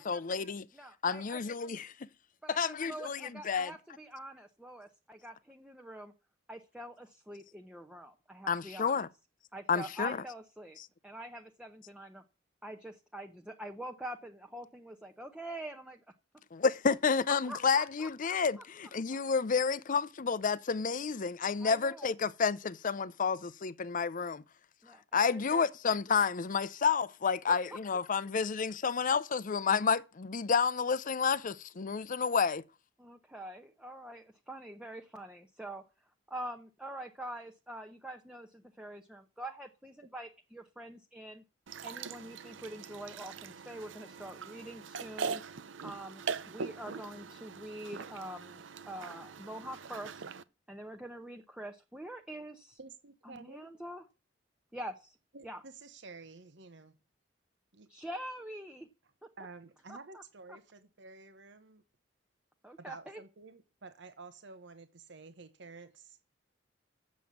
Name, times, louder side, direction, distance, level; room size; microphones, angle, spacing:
voice 1, 0.0-0.7 1.0-1.9 2.5-3.7 8.5-9.1 9.7-10.2 16.5-24.4 25.1-32.6, left 5 dB, 45° left, 0.6 m, -30 dB
voice 2, 0.7-1.4 2.4-6.1 6.5-9.1 9.5-10.8 11.0-12.2 12.6-16.0 17.5-18.6 21.6-22.2 24.8-25.7 27.5-27.6 33.0-35.8 36.3-41.4 41.8-45.4 45.8-50.2 50.7-52.8 53.2-54.0 54.7-55.2 55.4-55.6 57.9-58.9 59.2-59.3 59.9-60.2 60.5-60.6 62.6-63.2, right 1 dB, 5° right, 0.8 m, -45 dB
sound 1, 41.7-50.4, right 5 dB, 90° right, 0.7 m, -42 dB
voice 3, 52.8-53.7 55.3-56.9 57.7-57.9 59.4-61.8 62.8-66.2, right 3 dB, 70° right, 1.1 m, -51 dB
7.9 x 7.3 x 8.6 m
head